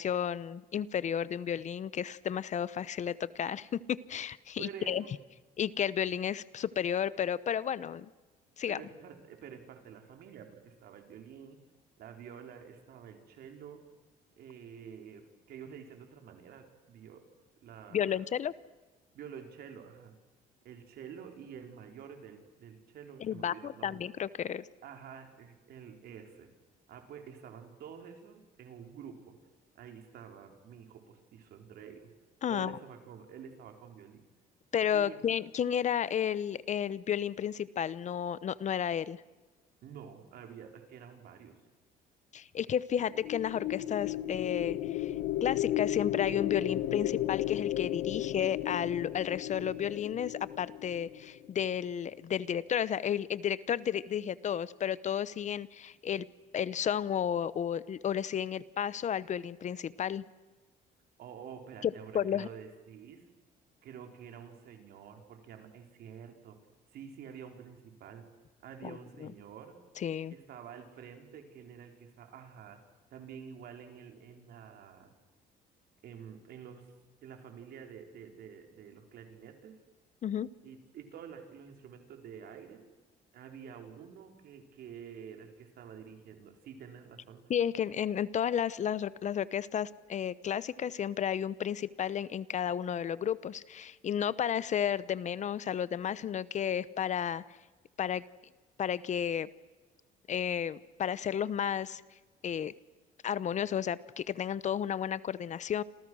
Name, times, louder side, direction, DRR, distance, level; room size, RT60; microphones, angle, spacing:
voice 1, 0.0-5.0 5.6-8.1 8.6-8.8 17.9-18.5 23.2-24.7 32.4-32.8 34.7-39.2 42.3-45.1 45.4-56.3 56.5-60.2 61.8-62.5 68.8-69.3 70.0-70.3 80.2-80.5 87.5-97.4 98.0-98.2 98.8-99.5 100.3-102.0 102.4-102.7 103.2-105.8, left 9 dB, 45° left, 18 dB, 0.8 m, -32 dB
voice 2, 4.6-5.1 8.7-11.6 12.0-13.8 14.4-17.3 17.6-18.2 19.1-20.1 20.6-24.0 24.8-26.5 26.9-29.4 29.7-32.1 32.5-34.3 34.9-35.2 39.8-41.6 61.2-63.3 63.8-66.6 66.9-68.3 68.6-69.8 70.3-72.8 73.1-75.1 76.0-76.9 77.2-79.8 80.6-82.8 83.3-87.5, right 7 dB, 70° right, 4 dB, 4.3 m, -49 dB
sound 1, 43.0-51.5, left 13 dB, 85° left, 1.4 m, -34 dB
29.5 x 27.0 x 6.3 m, 1.2 s
cardioid pair, 110°, 17 cm